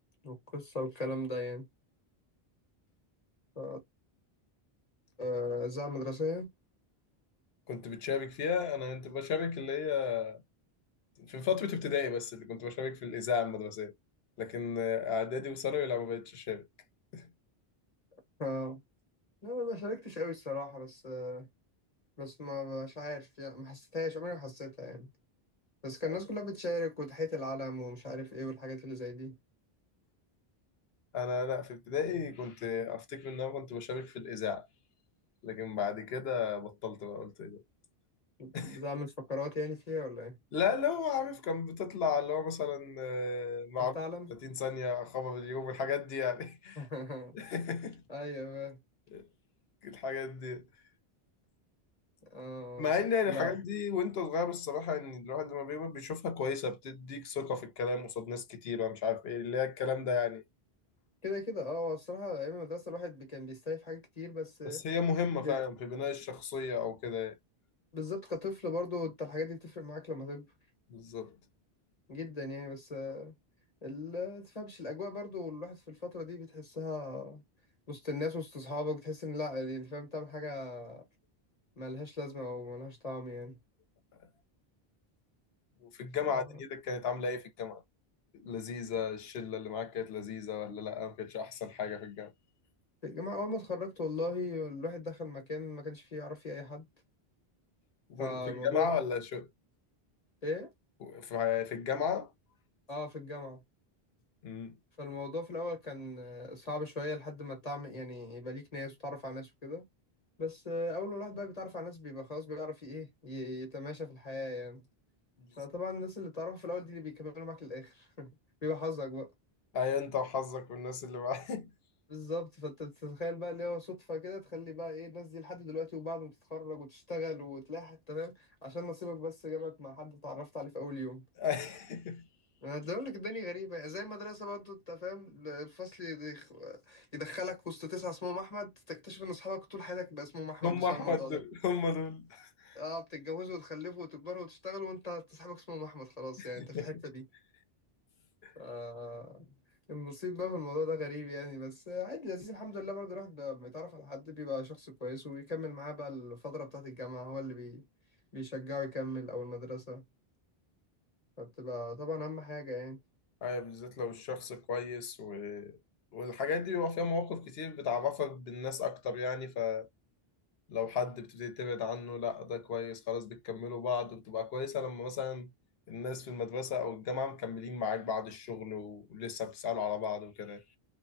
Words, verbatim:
والقصة والكلام ده يعني. آه، آه، إذاعة مدرسية. كنت بتشارك فيها؟ انا كنت بشارك اللي هي في فترة ابتدائي بس اللي كنت بشارك في الإذاعة المدرسية، لكن إعدادي وثانوي لا، ما بقتش أشارك. اه، لا ما شاركتش قوي الصراحة، بس آه، بس ما مش عارف يعني، ما حسيتهاش، عمري ما حسيتها يعني. بس كان الناس كلها بتشارك وتحية العلم ومش عارف ايه والحاجات اللي زي دي. أنا لا، في ابتدائي كنت أفتكر إن أنا كنت بشارك في الإذاعة، لكن بعد كده بطلت بقى، قلت إيه ده. بعمل فقرات يعني فيها ولا ايه؟ لا لا، هو عارف كان بتطلع اللي هو مثلا آه، حياة مع علم. ثلاثين ثانية، خبر اليوم، الحاجات دي يعني. ايوه. الحاجات دي، مع آه. ان يعني الحاجات لا. دي وانت صغير الصراحة، ان الواحد لما بيكبر بيشوفها كويسة، بتديك ثقة في الكلام قصاد ناس كتيرة، مش عارف ايه اللي هي الكلام ده يعني. كده كده اه، الصراحة أيام المدرسة الواحد بي- كان بيستايف حاجات كتير بس. بس هي مهمة بت- فعلا في بناء الشخصية أو كده يعني. بالظبط كطفل برضو انت الحاجات دي بتفرق معاك لما تكبر. بالظبط. جدا يعني، بس ال- تفهمش الأجواء برضو، الواحد في الفترة دي بتحسها وسط الناس وسط أصحابك، بتحس إن لأ يعني فاهم تعمل حاجة ملهاش لازمة أو ملهاش طعم يعني. وفي الجامعة آه. دنيتك كانت عاملة إيه في الجامعة؟ لذيذة؟ الشلة اللي معاك كانت لذيذة ولا لأ، ما كانتش أحسن حاجة في الجامعة؟ في الجامعة أول ما اتخرجت والله الواحد دخل مكان ما كانش فيه يعرف فيه أي حد. وكنت في الجامعة فالموضوع. ولا شو؟ إيه؟ في في الجامعة؟ آه في الجامعة. مم. فالموضوع في الأول كان آه، صعب شوية لحد ما تعمل يعني يبقى ليك ناس وتعرف على ناس وكده. بس آه، أول ما الواحد بقى بيتعرف على ناس بيبقى خلاص بيعرف إيه ي- يتماشى في الحياة يعني. فطبعا الناس اللي تعرفها في الأول دي اللي بيكملوا معاك للآخر. بيبقى حظك بقى. أيوة، أنت وحظك والناس اللي معاك. بالظبط، فانت تتخيل بقى اللي هو صدفة كده تخلي بقى ايه الناس دي لحد دلوقتي وبعد ما تتخرج وتشتغل وتلاقي حتى فاهم عشان نصيبك بس جابك مع حد اتعرفت عليه في أول يوم. انا هتقول لك الدنيا غريبة يعني، زي المدرسة برضه انت فاهم الفصل يدخ... يدخلك وسط تسعة اسمهم أحمد تكتشف إن أصحابك طول حياتك بقى اسمهم أحمد هم بسبب أحمد الموضوع ده. دول، هم دول. اه بتتجوزوا وتخلفوا وتكبروا وتشتغلوا وانت صاحبك اسمه أحمد خلاص يعني انت في الحتة دي. آه. النصيب بقى في الموضوع ده غريب يعني، بس عادي لذيذ الحمد لله برضه الواحد بقى بيتعرف على حد بيبقى شخص كويس وبيكمل معاه بقى الفترة بتاعت الجامعة هو اللي بي بيشجعه يكمل أو المدرسة. فبتبقى طبعا أهم حاجة يعني. أيوة، بالذات لو الشخص كويس و... والحاجات دي بيبقى فيها مواقف كتير بتعرفك بالناس أكتر يعني. لو حد بتبتدي تبعد عنه، لا ده كويس، خلاص بتكملوا بعض، وبتبقى كويسة لما مثلا الناس في المدرسة أو الجامعة مكملين معاك بعد الشغل ولسه بتسألوا على بعض وكده.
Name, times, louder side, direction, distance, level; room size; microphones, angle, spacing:
voice 1, 0.2-1.7 3.6-3.8 5.2-6.5 18.4-18.8 19.4-21.5 22.2-25.1 25.8-29.4 38.4-40.4 43.8-44.3 46.8-47.4 48.1-48.8 52.3-52.9 53.3-53.6 61.2-64.8 65.4-65.5 67.9-70.5 72.1-73.3 73.8-77.4 77.9-81.0 81.8-83.6 86.2-86.5 93.0-96.8 98.2-98.9 100.4-100.7 102.9-103.6 105.0-109.8 110.4-114.8 115.6-118.3 118.6-119.3 122.1-131.2 132.6-141.4 142.7-147.2 148.6-149.5 149.9-157.9 158.3-160.0 161.4-163.0 164.1-164.2, left 2 dB, 40° left, 1.0 m, -39 dB
voice 2, 7.7-10.4 11.2-13.9 14.4-16.6 17.1-17.3 31.1-34.7 35.4-37.6 38.5-38.8 40.5-44.0 44.3-46.9 47.3-48.0 49.1-49.3 49.8-50.6 52.8-60.4 64.6-67.3 70.9-71.4 85.8-87.8 88.4-92.3 98.1-99.5 101.0-102.3 104.4-104.7 119.7-121.7 131.4-132.2 140.6-142.8 146.4-146.9 148.4-148.5 163.4-165.8 166.1-169.9 170.7-175.5 175.9-180.6, left 6 dB, 75° left, 0.9 m, -34 dB
3.2 x 2.1 x 2.6 m
omnidirectional pair, 1.0 m